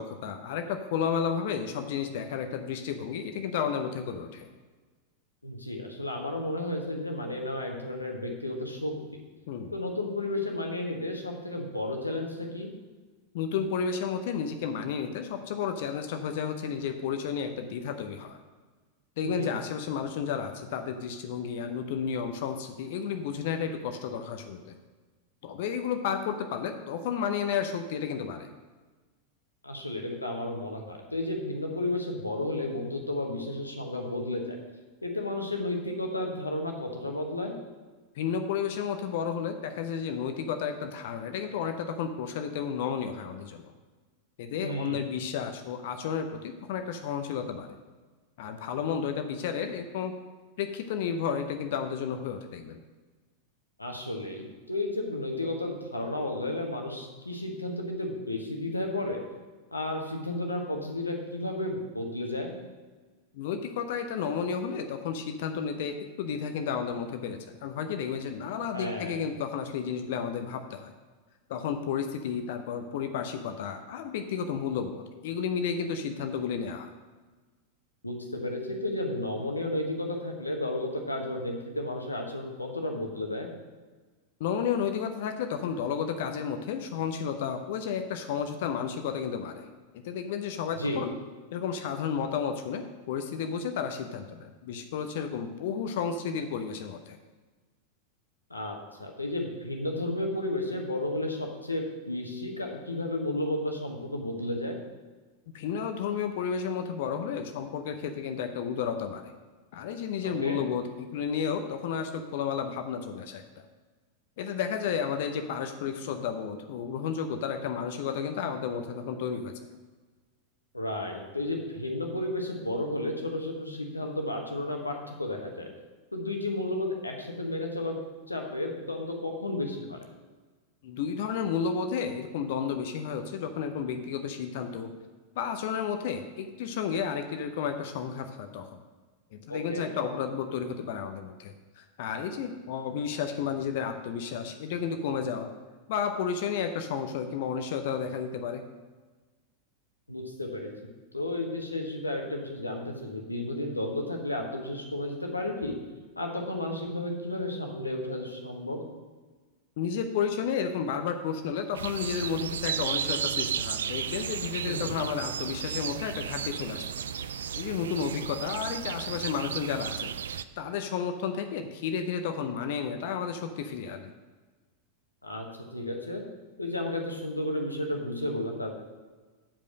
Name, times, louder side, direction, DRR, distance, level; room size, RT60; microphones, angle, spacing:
voice 1, 0.0-4.5 9.5-9.7 13.3-18.4 19.2-24.8 25.4-28.5 38.1-43.7 44.4-47.8 48.4-50.1 50.6-52.8 63.3-70.9 71.5-76.9 84.4-89.7 90.0-91.1 91.5-97.2 105.5-109.3 109.7-113.4 114.4-119.7 130.8-134.9 135.4-138.8 139.3-145.5 145.9-148.6 159.8-167.2 167.5-174.1, left 7 dB, 50° left, 7 dB, 0.6 m, -32 dB
voice 2, 5.4-8.9 9.7-12.7 19.2-19.5 29.6-34.6 35.0-37.5 44.6-45.0 53.8-59.2 59.7-62.5 68.7-69.2 78.0-83.5 90.8-91.0 98.5-104.8 110.2-110.6 120.7-125.7 126.1-128.0 128.3-130.0 139.5-139.8 150.1-150.7 151.1-155.8 156.2-158.8 164.6-164.9 175.2-176.2 176.6-178.7, left 1 dB, 85° left, 2 dB, 1.2 m, -32 dB
sound 1, 161.7-170.4, right 8 dB, 65° right, 0.3 m, -34 dB
8.8 x 5.0 x 6.3 m, 1.3 s
figure-of-eight pair, 90°, 0 cm